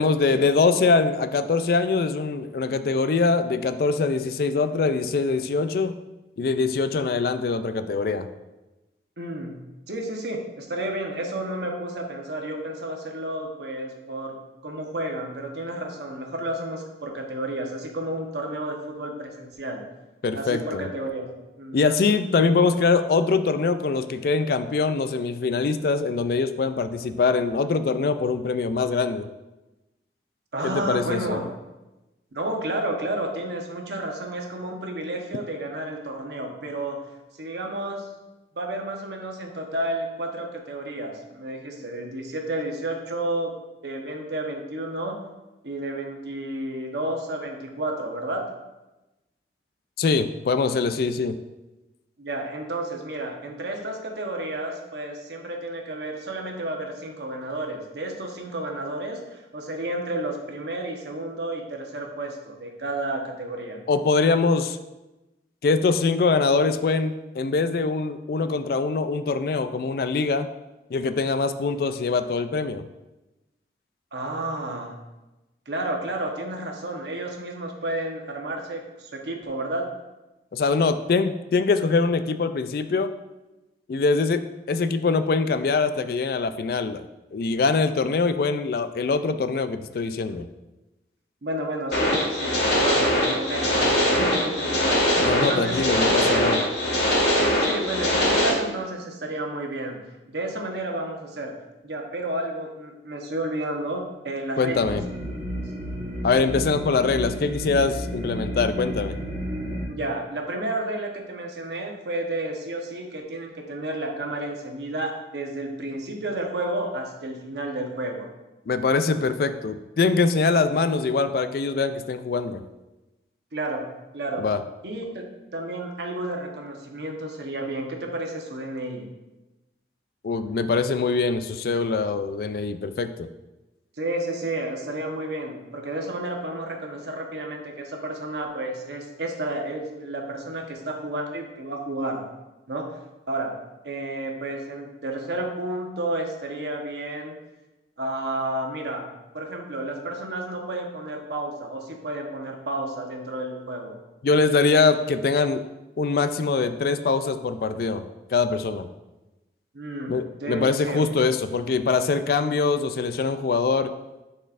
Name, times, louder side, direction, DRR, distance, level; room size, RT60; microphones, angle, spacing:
voice 1, 0.0-5.9 6.4-8.3 20.2-20.9 21.7-29.3 30.6-31.4 50.0-51.4 63.9-64.8 65.6-70.5 70.9-72.8 80.5-83.1 83.9-84.4 84.7-87.0 87.3-90.4 95.2-96.6 104.6-105.0 106.2-109.2 118.7-122.6 124.4-124.6 130.2-133.3 154.2-155.6 156.0-158.0 158.3-158.9 160.1-163.9, left 4 dB, 55° left, 11 dB, 0.3 m, -23 dB
voice 2, 9.2-9.6 9.9-14.4 14.6-19.8 20.3-21.3 21.6-21.9 22.4-22.5 30.5-31.4 32.3-37.0 37.4-38.1 38.6-43.5 43.8-45.2 45.6-48.4 52.2-63.8 74.1-75.0 75.7-79.9 91.4-96.5 97.3-100.0 100.3-101.5 101.8-104.9 105.5-105.6 109.9-118.3 123.5-123.8 124.1-124.4 124.8-125.2 125.5-129.1 134.0-142.2 142.7-142.8 143.3-143.5 143.8-147.3 148.0-149.1 149.3-154.0 159.7-161.0, right 1 dB, 75° right, 2 dB, 1.0 m, -31 dB
sound 1, 91.9-98.5, equal, 85° left, 1.8 m, -22 dB
sound 2, 104.7-109.8, equal, 30° right, 1.3 m, -32 dB
9.9 x 4.3 x 2.5 m, 1.0 s
head